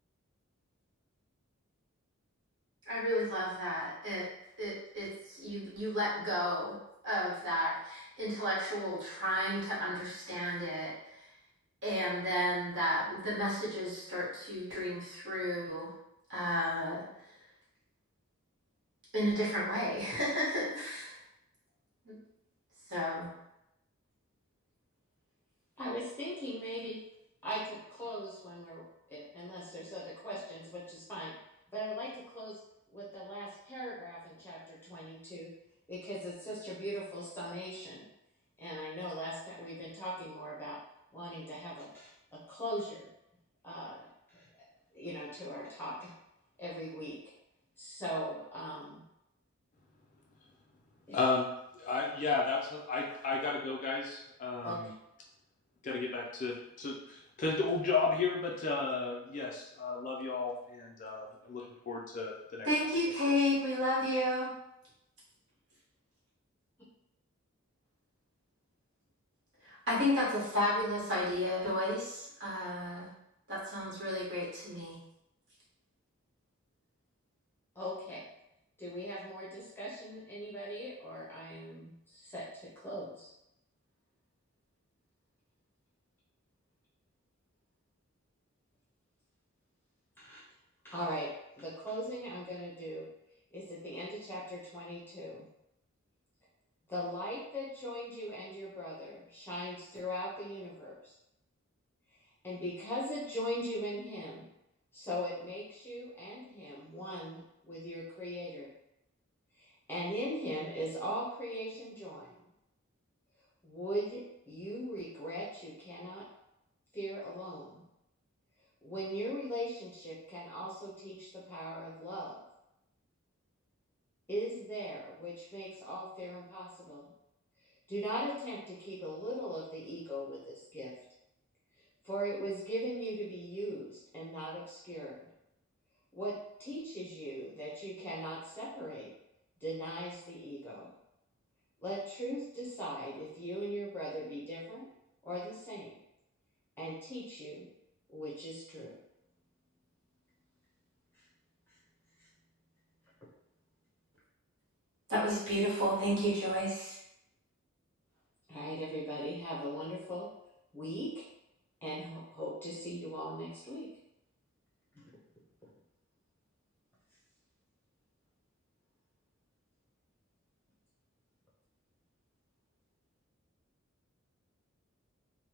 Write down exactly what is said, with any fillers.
I really love that. It it it's you you let go of that intellectual trying to understand it, and then that the messages start to dream through uh, in a different way. So I was thinking maybe I could close when we're, i- unless there's other questions, which is fine. But I'd like to close with the last paragraph in chapter twenty-two because it's such a beautiful summation. And I know last time we've been talking more about wanting to have a, a closure, uh, you know, to our talk every week. So, um, Um, I yeah, that's I I gotta go, guys. Um, okay. Gotta get back to to to the old job here, but uh, yes, uh, love you all, and uh, I'm looking forward to the next. Thank you, Kate. We love you. I think that's a fabulous idea, Joyce. Uh, that sounds really great to me. Okay. Do we have more discussion, anybody, or I'm set to close? All right, the closing I'm going to do is at the end of chapter twenty-two. The light that joined you and your brother shines throughout the universe. And because it joined you in him, so it makes you and him one with your Creator. And in him is all creation joined. Would you regret you cannot fear alone, when your relationship can also teach the power of love? Is there, which makes all fear impossible. Do not attempt to keep a little of the ego with this gift, for it was given you to be used and not obscured. What teaches you that you cannot separate denies the ego. Let truth decide if you and your brother be different or the same, and teach you which is true. That was beautiful. Thank you, Joyce. All right, everybody, have a wonderful week, and hope to see you all next week.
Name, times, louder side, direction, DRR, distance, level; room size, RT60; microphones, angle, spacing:
voice 1, 2.9-4.3 4.6-6.8 7.0-10.9 11.8-15.9 16.3-17.1 19.1-21.1 22.0-22.2 22.9-23.3 62.6-64.5 69.6-73.1 73.5-75.0 155.1-157.0, equal, 55° right, -8 dB, 1.5 m, -32 dB
voice 2, 25.8-27.0 27.4-28.8 29.1-31.3 31.7-32.6 32.9-35.5 35.9-38.1 38.6-40.8 41.1-43.1 43.6-44.7 44.9-46.1 46.6-47.2 47.8-49.0 51.1-51.2 54.6-54.8 77.7-78.2 78.8-82.4 82.8-83.3 90.2-90.4 90.8-91.3 91.6-93.1 93.5-95.5 96.9-101.1 102.4-104.5 104.9-108.7 109.6-112.4 113.6-116.2 116.9-117.9 118.8-122.4 124.3-127.1 127.9-130.9 132.0-135.3 136.1-139.1 139.6-140.9 141.8-144.9 145.2-146.0 146.8-147.7 148.1-148.9 151.1-151.2 152.2-152.3 158.5-160.3 160.7-161.3 161.8-163.9 164.9-165.0, equal, 10° left, -7 dB, 0.8 m, -40 dB
voice 3, 51.1-51.5 51.7-54.9 55.8-61.6 61.9-62.7, left 4 dB, 35° left, -2 dB, 0.4 m, -33 dB
3.3 x 2.2 x 2.9 m, 0.83 s
head